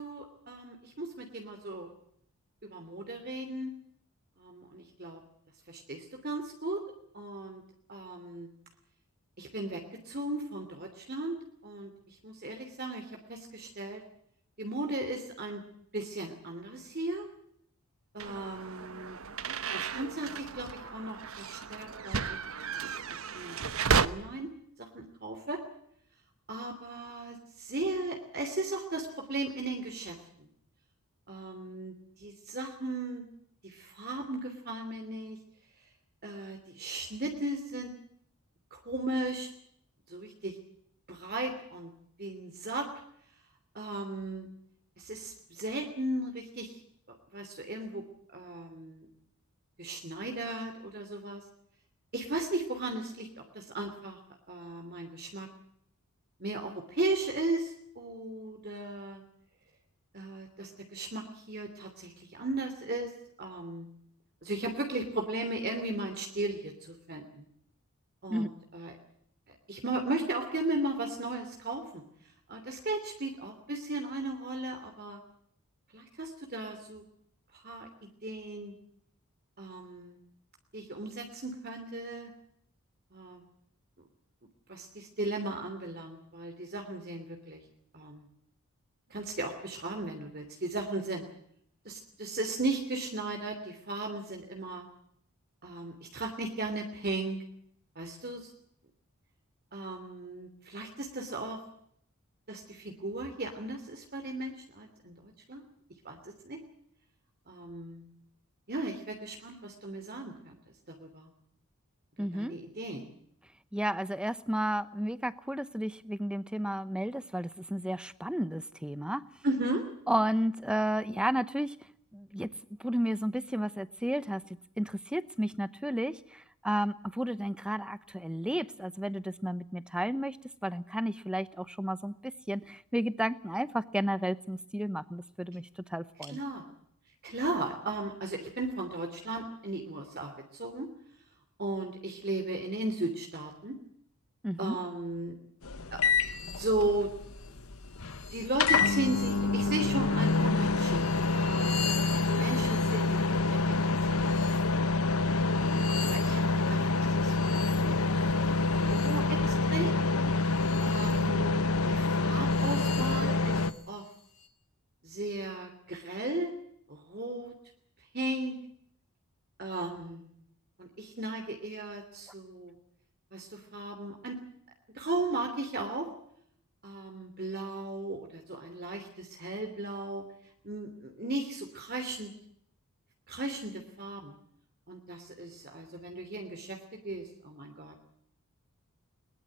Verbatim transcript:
Du, ähm, ich muss mit dir mal so über Mode reden. Ähm, und ich glaube, das verstehst du ganz gut. Und ähm, ich bin weggezogen von Deutschland und ich muss ehrlich sagen, ich habe festgestellt, die Mode ist ein bisschen anders hier. Ähm, das Ganze hat sich, glaube ich, auch noch verstärkt, weil ich Online-Sachen kaufe. Aber sehr, es ist auch das Problem in den Geschäften. Ähm, die Sachen, die Farben gefallen mir nicht, äh, die Schnitte sind komisch, so richtig breit und wie ein Sack. Ähm, es ist selten richtig, weißt du, irgendwo ähm, geschneidert oder sowas. Ich weiß nicht, woran es liegt, ob das einfach äh, mein Geschmack mehr europäisch ist oder äh, dass der Geschmack hier tatsächlich anders ist. Ähm, also ich habe wirklich Probleme, irgendwie meinen Stil hier zu finden. Und äh, ich möchte auch gerne mal was Neues kaufen. Äh, das Geld spielt auch ein bisschen eine Rolle, aber vielleicht hast du da so ein paar Ideen, ähm, die ich umsetzen könnte, äh, was dieses Dilemma anbelangt, weil die Sachen sehen wirklich, ähm, kannst dir auch beschreiben, wenn du willst, die Sachen sind, das, das ist nicht geschneidert, die Farben sind immer, ähm, ich trage nicht gerne Pink, weißt du, ähm, vielleicht ist das auch, dass die Figur hier anders ist bei den Menschen als in Deutschland, ich weiß es nicht. Ähm, ja, ich wäre gespannt, was du mir sagen könntest darüber, mhm. deine Ideen. Ja, also erstmal mega cool, dass du dich wegen dem Thema meldest, weil das ist ein sehr spannendes Thema. Mhm. Und äh, ja, natürlich, jetzt, wo du mir so ein bisschen was erzählt hast, jetzt interessiert es mich natürlich, ähm, wo du denn gerade aktuell lebst. Also wenn du das mal mit mir teilen möchtest, weil dann kann ich vielleicht auch schon mal so ein bisschen mir Gedanken einfach generell zum Stil machen. Das würde mich total freuen. Klar, klar. Ähm, also ich bin von Deutschland in die U S A gezogen. Und ich lebe in den Südstaaten. Mhm. Ähm, so, die Leute ziehen sich, ich sehe schon einen Unterschied. Die Menschen sehen sich so extrem. Die Farbauswahl ist oft sehr grell, rot, pink. Ähm, Und ich neige eher zu, weißt du, Farben, ein, Grau mag ich auch, ähm, Blau oder so ein leichtes Hellblau, m- nicht so kreischend, kreischende Farben. Und das ist, also wenn du hier in Geschäfte gehst, oh mein Gott,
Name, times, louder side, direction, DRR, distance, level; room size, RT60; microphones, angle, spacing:
voice 1, 0.0-1.9 2.6-3.7 4.4-5.2 5.7-6.8 7.1-7.6 7.9-8.5 9.4-11.4 11.6-14.0 14.6-15.6 15.9-17.3 18.1-19.2 19.7-22.4 22.7-22.8 23.1-23.6 24.0-24.5 24.8-25.6 26.5-30.5 31.3-33.2 33.6-35.4 36.2-37.9 38.7-39.5 40.1-40.6 41.1-41.9 42.2-42.9 43.7-44.5 45.0-46.8 47.1-48.0 48.3-49.1 49.8-51.4 52.1-54.2 54.5-55.5 56.4-59.2 60.1-63.1 63.4-63.9 64.4-67.4 68.2-69.0 69.5-72.0 72.5-75.2 75.9-77.0 77.5-77.9 78.2-78.7 79.6-80.2 80.7-82.3 83.1-83.4 84.7-87.6 87.9-88.3 89.1-91.2 91.8-94.8 95.6-97.4 97.9-98.5 99.7-101.6 102.5-105.6 106.0-106.6 107.5-108.0 108.7-110.6 110.9-111.3 112.2-113.1 119.4-119.8 136.3-136.6 137.2-140.9 141.6-143.8 144.6-145.3 145.9-146.0 146.5-147.1 148.3-151.0 151.3-151.9 152.3-154.9 155.5-156.4 156.7-157.6 157.8-158.3 158.7-160.0 160.8-164.1 165.0-166.5 166.9-167.5 168.1-168.6 169.6-170.3 170.8-172.8 173.3-174.4 174.9-176.1 176.8-180.2 180.6-182.3 183.3-184.3 184.9-187.9, right 2 dB, 45° right, 4 dB, 2.9 m, -36 dB
sound 1, 18.2-24.1, right 5 dB, 70° right, 1.0 m, -33 dB
voice 2, 112.2-112.5 113.7-119.2 120.1-121.7 122.1-122.5 122.8-124.4 124.8-130.4 130.6-135.6 135.9-136.4 144.4-144.8, equal, 5° right, 15 dB, 0.9 m, -32 dB
sound 2, 145.6-163.7, left 3 dB, 75° left, 1.2 m, -27 dB
sound 3, 146.2-146.8 147.4-147.5 148.0-149.6 150.0-154.7 155.3-159.3 160.2-161.3 161.7-161.8 162.4-164.5, left 6 dB, 35° left, 4.0 m, -44 dB
22.0 x 21.5 x 7.6 m, 0.69 s
head